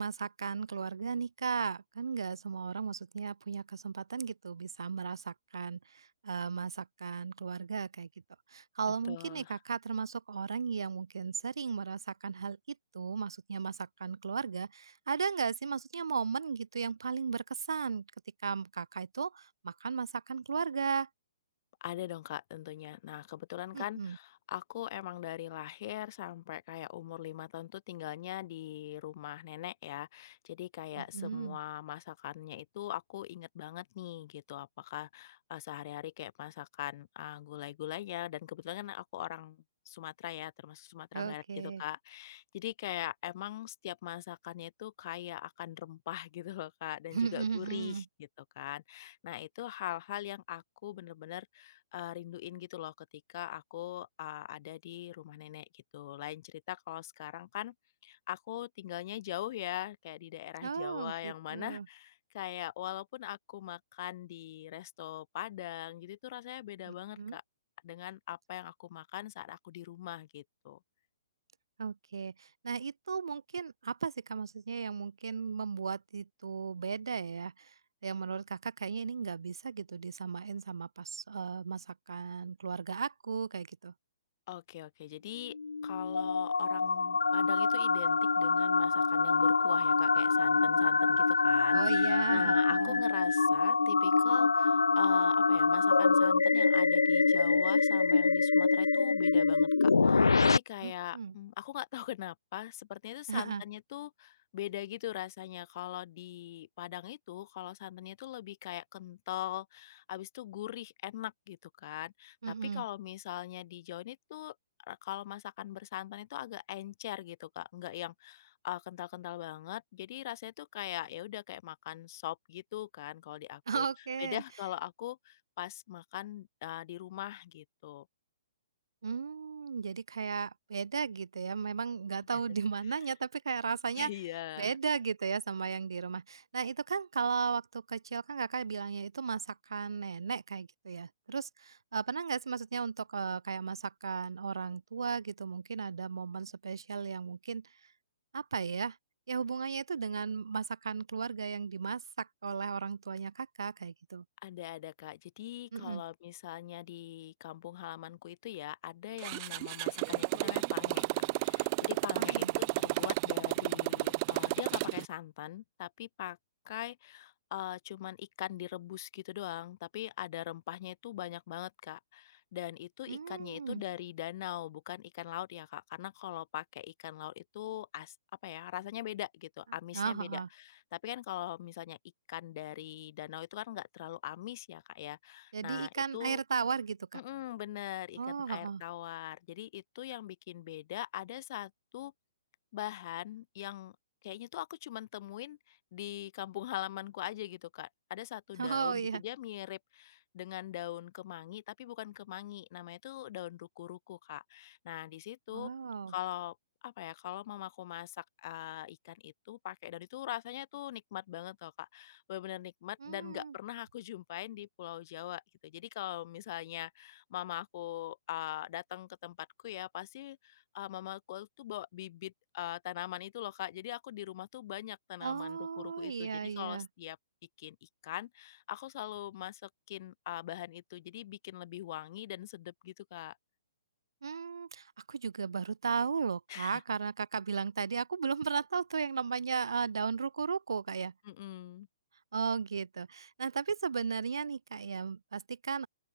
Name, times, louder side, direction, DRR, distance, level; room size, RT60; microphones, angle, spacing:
voice 1, 0.0-8.1 8.5-12.6 12.9-18.0 18.4-21.1 23.7-24.2 31.0-31.6 41.1-41.8 47.1-48.0 60.6-61.9 66.9-67.4 71.8-77.7 78.0-83.9 91.7-93.0 100.8-101.3 103.3-103.6 112.4-112.8 123.7-124.4 129.0-134.1 134.6-147.7 148.3-149.0 149.3-154.2 155.7-156.0 162.1-162.5 173.1-173.8 179.9-180.5 185.5-187.2 188.2-188.8 198.6-199.2 205.5-206.1 213.0-213.5 225.2-226.9 234.2-241.1 242.3-245.9, right 6 dB, 80° right, 3.6 m, -35 dB
voice 2, 9.1-9.6 21.8-48.3 48.6-57.7 58.0-67.4 67.8-70.8 84.5-85.6 85.8-114.5 114.9-123.9 124.2-128.1 132.3-132.4 134.0-134.7 154.4-166.4 166.6-178.1 178.4-182.0 182.3-186.4 187.1-192.1 192.7-193.9 194.2-205.7 206.1-206.6 206.8-227.2 227.6-233.4 236.5-236.8 241.2-241.9, left 14 dB, 50° left, 1.1 m, -42 dB
Lost in another dimension, 85.5-100.6, left 4 dB, 90° left, 0.9 m, -25 dB
Motorcycle, 159.2-165.1, right 24 dB, 40° right, 1.3 m, -32 dB
open air
hypercardioid pair, 135°, 2 cm